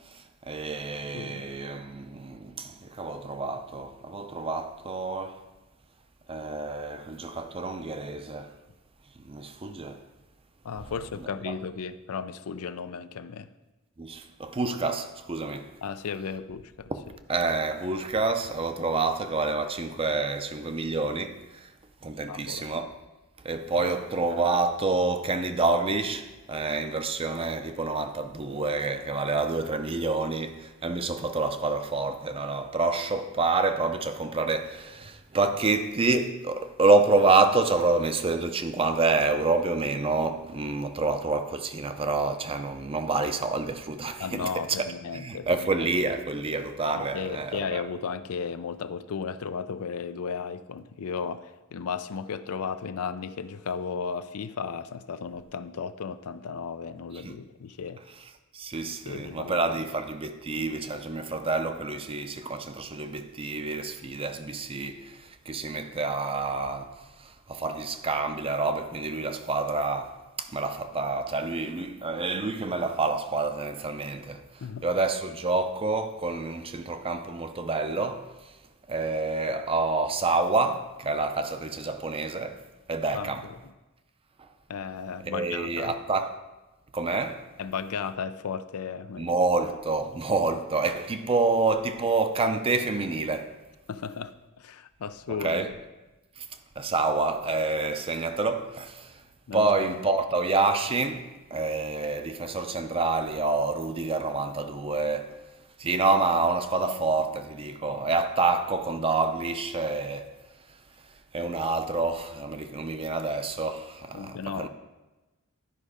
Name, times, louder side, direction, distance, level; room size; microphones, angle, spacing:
voice 1, 0.1-5.4 6.3-8.5 9.2-10.0 14.0-15.7 16.9-17.0 17.3-21.7 22.0-22.9 23.4-44.5 45.1-47.8 57.2-57.4 58.5-67.0 67.2-74.4 74.8-78.3 78.9-82.6 82.9-83.4 85.2-86.4 86.9-87.4 89.2-93.5 95.4-95.7 96.4-96.5 96.8-99.2 99.5-105.4 105.8-110.3 111.3-114.7, right 3 dB, 25° right, 0.5 m, -28 dB
voice 2, 1.1-1.4 10.6-13.5 15.8-16.9 22.3-22.7 23.7-23.9 44.2-45.9 47.0-58.0 59.1-59.7 74.6-74.9 83.1-83.3 83.6-83.7 84.7-85.9 87.6-89.4 93.9-95.7 99.5-99.9 106.8-106.9 114.1-114.7, left 6 dB, 85° left, 0.5 m, -35 dB
11.0 x 5.3 x 4.9 m
head